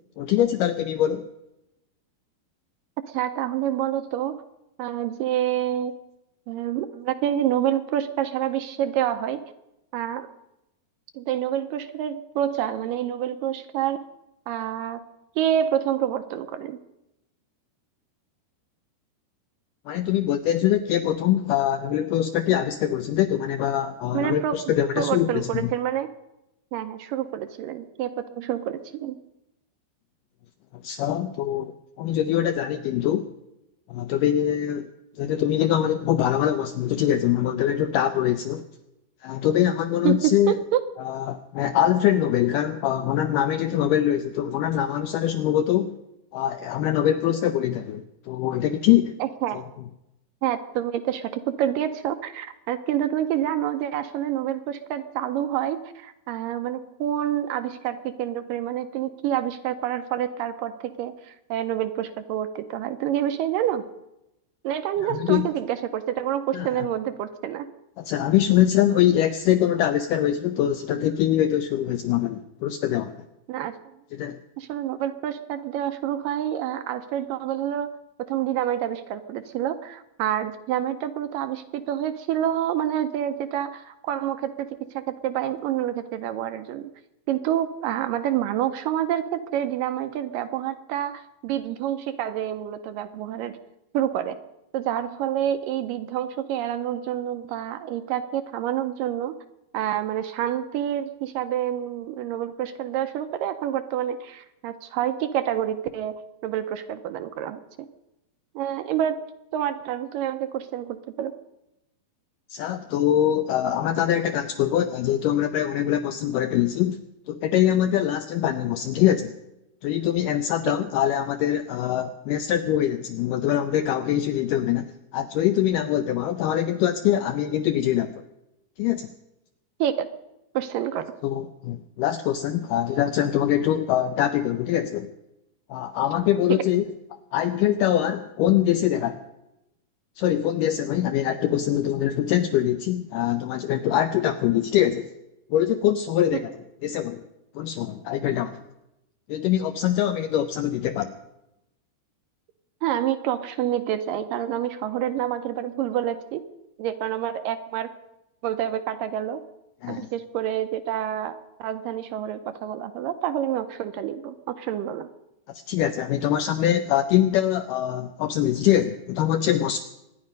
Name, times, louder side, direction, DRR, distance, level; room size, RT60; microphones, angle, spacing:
voice 1, 0.2-1.3 19.9-25.7 30.8-33.3 33.9-34.9 35.2-38.6 39.2-40.5 41.1-46.0 46.3-49.2 49.5-49.6 65.1-65.5 66.5-66.9 68.0-73.3 74.1-74.4 112.5-117.0 117.3-119.3 119.8-128.2 128.8-129.1 131.2-135.1 135.7-136.9 137.3-139.2 140.2-145.1 145.5-146.5 146.8-147.2 147.6-148.6 149.3-151.1 159.8-160.1 165.5-169.8, left 11 dB, 90° left, 9 dB, 1.8 m, -23 dB
voice 2, 3.1-4.4 4.8-6.0 6.5-9.4 9.9-10.3 11.2-14.0 14.5-15.1 15.4-16.8 24.1-24.6 25.0-26.1 26.7-29.2 40.0-40.8 49.2-49.6 50.4-63.9 64.6-67.7 73.5-73.8 74.6-77.9 78.2-86.9 87.3-93.6 93.9-94.4 94.7-99.3 99.7-107.6 108.6-109.2 109.5-111.3 120.6-120.7 129.8-130.1 130.5-131.1 136.5-136.6 146.3-146.4 152.8-156.4 156.8-157.9 158.4-159.4 159.9-165.1, right 11 dB, 80° right, 10 dB, 2.1 m, -27 dB
24.5 x 10.5 x 5.3 m, 0.90 s
omnidirectional pair, 4.5 m